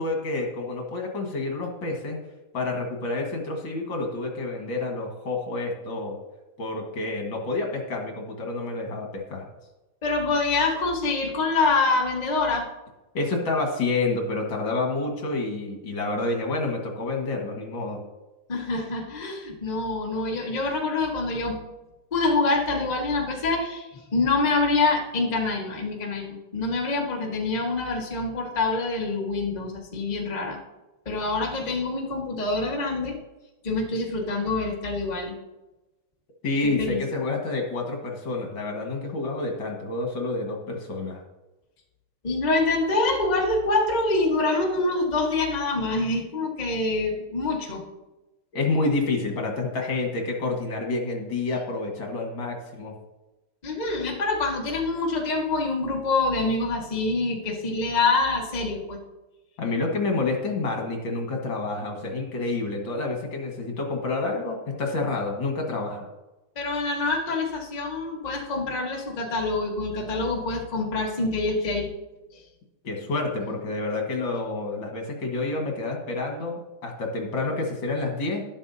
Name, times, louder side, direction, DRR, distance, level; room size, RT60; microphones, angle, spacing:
voice 1, 0.0-2.2 2.5-6.2 6.6-9.5 13.1-18.0 36.4-41.2 48.5-52.9 59.6-66.1 72.8-78.4, left 3 dB, 45° left, 1 dB, 2.0 m, -28 dB
voice 2, 10.0-12.7 18.5-21.6 22.1-30.6 31.0-33.2 33.6-35.3 36.6-37.0 42.2-47.8 53.6-59.0 66.5-71.9 72.3-72.4, left 3 dB, 70° left, -1 dB, 0.4 m, -26 dB
12.0 x 11.0 x 2.7 m, 1.0 s
omnidirectional pair, 3.5 m